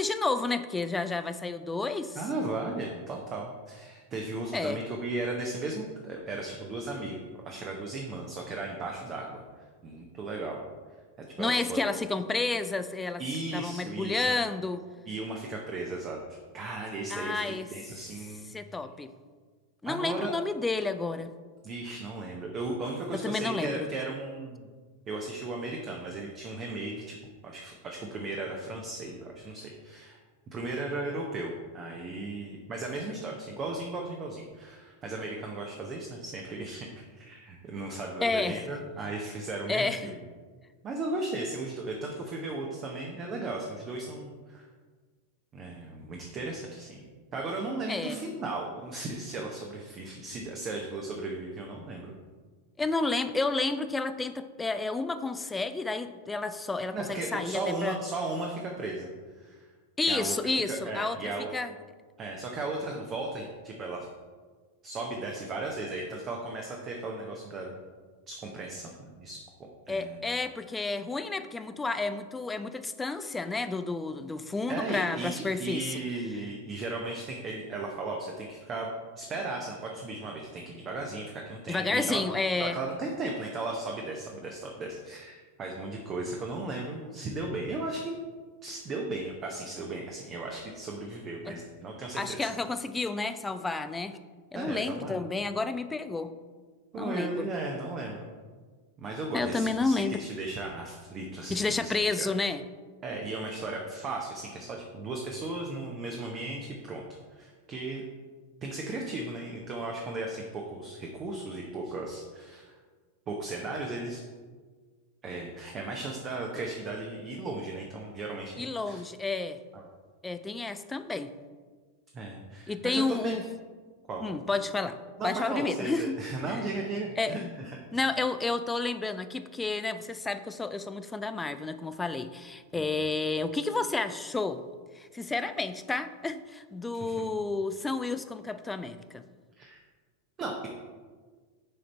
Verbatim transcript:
de novo, né? Porque já já vai sair o dois. Ah, vale, total. Teve outro também que É. eu vi, era desse mesmo. Era tipo duas amigas, acho que era duas irmãs, só que era embaixo d'água. Muito legal. É, tipo, Não é elas esse que elas foram. ficam presas, elas estavam Isso, isso. mergulhando. E uma fica presa, exato. Caralho, esse aí eu Ah, fiquei tenso esse é assim. top. Não lembro o nome Agora, dele agora. vixe, não lembro. Eu, a única Eu coisa que eu também não sei que era, que lembro. era um. Eu assisti o americano, mas ele tinha um remake, tipo, acho, que- acho que o primeiro era francês, eu acho, não sei. O primeiro era europeu. Aí. Mas é a mesma história, assim, igualzinho, igualzinho, igualzinho. Mas o americano gosta de fazer isso, né? Sempre não sabe ler É, legenda. Aí fizeram o mesmo é. filme. Mas eu gostei, assim, os dois, tanto que eu fui ver o outro também, é legal, assim, os dois são é, muito interessantes, assim. Agora eu não lembro do É. final, eu não sei se ela sobrevive, se, se as duas sobrevivem, eu não lembro. Eu não lembro. Eu lembro que ela tenta. É, é, uma consegue, daí ela só, ela Não, consegue porque sair só até uma, pra. só uma fica presa. Que a Isso, outra fica. isso. A É, e outra a, o- fica. é, só que a outra volta e, tipo, ela sobe e desce várias vezes. Aí tanto que ela começa a ter aquele negócio da descompreensão. Né? Desco- é, É, é porque é ruim, né? Porque é muito, a- é muito, é muita distância, né? Do, do, do fundo é, pra, pra e, superfície. e, e geralmente tem, ele- ela fala, ó, você tem que ficar, esperar, você não pode subir de uma vez, você tem que ir devagarzinho, ficar aqui um tempo. E Devagarzinho. ela, ela, ela não É. tem tempo, né? Então ela sobe e desce, sobe e desce, sobe e desce. Faz um monte de coisa que eu não lembro se deu bem. Eu acho que se deu bem, assim, se deu bem, assim, eu acho que sobreviveu, mas não tenho Acho que ela, que certeza. ela conseguiu, né? Salvar, né? Eu não É, lembro tomara. também. Agora me pegou. Não Pois lembro. é, não lembro. Mas eu gosto Eu também desses não assim, que lembro. te deixa aflito, Que te assim, deixa você preso, fica. né? É, e é uma história fácil, assim, que é só tipo duas pessoas no mesmo ambiente e pronto. Que tem que ser criativo, né? Então eu acho que quando é assim poucos recursos e poucas, poucos cenários, eles é, é mais chance da criatividade ir longe, né? Então E geralmente. longe. É. É, tem essa também. É. E Mas tem eu tô um, um- pensando. Hum, Qual? pode falar. Não, Pode pode falar falar, primeiro. você, você... Não, diga, É, diga. não, eu, eu tô lembrando aqui porque, né, você sabe que eu sou, eu sou muito fã da Marvel, né, como eu falei. É, o que que você achou, sinceramente, tá? Do Sam Wilson como Capitão América? Não,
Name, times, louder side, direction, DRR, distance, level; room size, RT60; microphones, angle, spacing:
voice 1, 0.0-2.2 4.5-4.8 11.4-13.2 13.5-14.8 17.1-17.7 18.5-19.1 19.8-21.3 23.2-23.9 38.2-38.6 39.7-40.1 47.9-48.2 52.8-58.0 60.0-61.7 69.9-75.9 81.7-82.8 91.5-91.6 92.2-94.2 94.5-96.3 96.9-97.5 99.3-100.2 101.5-102.6 118.6-119.6 120.2-121.3 122.7-123.4 124.2-126.2 126.5-126.6 127.2-127.5 127.9-134.6 135.0-139.2, left 3 dB, 10° left, 10 dB, 0.3 m, -31 dB
voice 2, 2.1-7.2 7.4-9.4 9.8-10.6 11.4-11.8 13.2-14.4 15.1-16.2 16.5-18.5 19.9-20.3 21.6-24.7 25.1-27.2 27.4-30.2 30.5-40.1 40.8-44.7 45.5-52.1 56.9-59.6 60.1-60.4 60.7-61.5 62.2-64.1 64.8-67.7 68.3-69.4 69.9-70.2 74.7-78.9 79.2-82.2 82.6-88.1 88.6-92.5 94.5-95.2 96.9-98.3 99.0-102.3 103.0-107.0 107.3-108.0 108.6-112.7 113.3-114.2 115.2-119.0 119.7-119.8 122.1-123.4 124.1-124.2 125.2-127.8 132.8-133.1 136.9-137.2 139.6-139.8 140.4-140.7, right 2 dB, 25° right, 0 dB, 0.7 m, -36 dB
6.6 x 3.9 x 4.2 m, 1.5 s
figure-of-eight pair, 90°, 0 cm